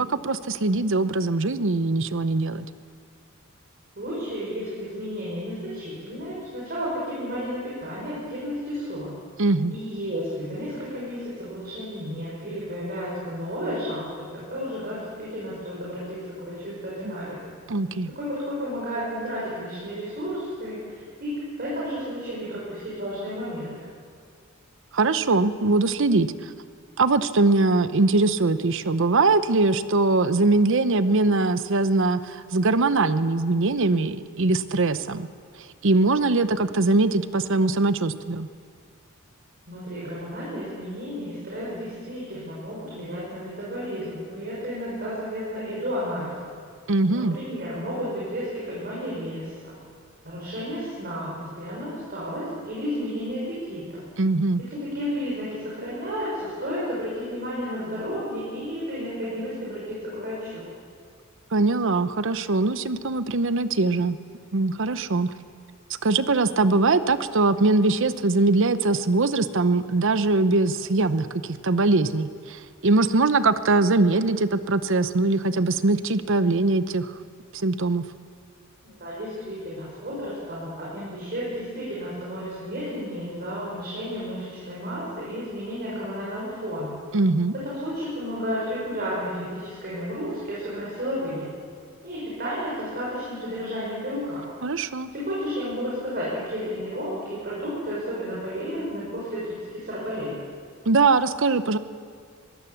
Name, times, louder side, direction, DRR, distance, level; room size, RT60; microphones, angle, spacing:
voice 1, 0.0-2.7 9.4-9.7 17.0-17.1 17.7-18.1 24.9-26.3 27.0-35.3 35.8-38.5 46.9-47.4 54.2-54.6 61.5-64.2 64.5-65.3 66.0-77.1 77.5-78.0 87.1-87.5 94.6-95.1 100.9-101.8, right 3 dB, 65° right, 13 dB, 0.8 m, -22 dB
voice 2, 4.0-9.1 9.7-17.4 18.2-21.3 21.6-23.7 39.7-46.3 47.1-49.7 50.2-54.0 54.6-60.6 78.8-87.0 87.6-91.4 92.0-94.4 95.1-100.3, equal, 50° right, -7 dB, 6.0 m, -32 dB
22.0 x 17.0 x 7.2 m, 2.1 s
head